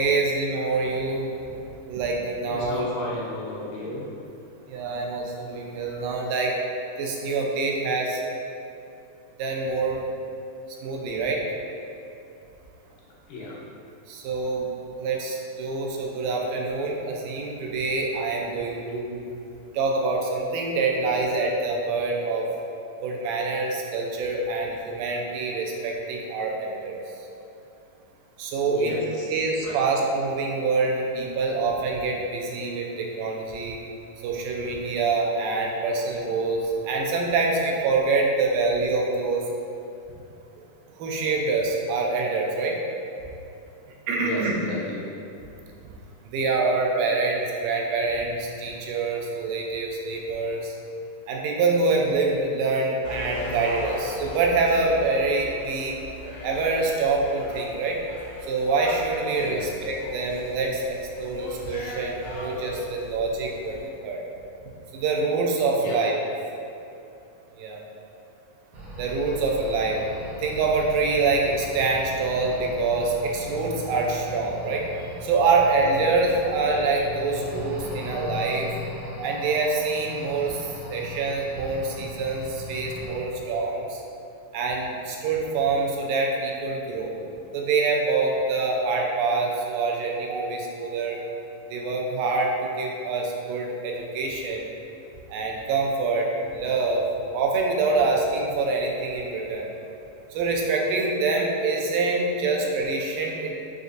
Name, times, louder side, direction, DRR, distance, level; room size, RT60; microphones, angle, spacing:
voice 1, 0.0-1.6 1.9-2.9 4.7-6.5 7.0-8.2 9.4-10.0 10.8-11.4 14.1-14.7 15.0-19.2 19.7-22.5 23.0-27.0 28.4-29.0 29.3-33.8 34.2-39.4 41.0-42.8 44.1-44.5 46.3-50.7 51.3-56.0 56.4-58.0 58.5-63.8 64.0-64.2 64.9-66.2 67.6-67.8 69.0-70.0 70.4-74.8 75.2-78.7 79.2-80.6 80.9-84.0 84.5-87.1 87.5-91.2 91.7-94.7 95.3-96.3 96.5-97.0 97.3-99.7 100.3-103.5, right 3 dB, 85° right, -1 dB, 2.2 m, -25 dB
voice 2, 2.5-4.1 13.3-13.6 28.7-29.3 29.6-29.8 44.2-45.0 59.4-59.7 65.8-66.0, left 1 dB, 80° left, -6 dB, 2.5 m, -33 dB
sound 1, 53.0-63.9, left 1 dB, 60° left, 2.3 m, -39 dB
sound 2, 68.7-83.2, left 2 dB, 65° right, 1.6 m, -39 dB
6.4 x 2.5 x 2.4 m, 2.7 s
omnidirectional pair, 3.8 m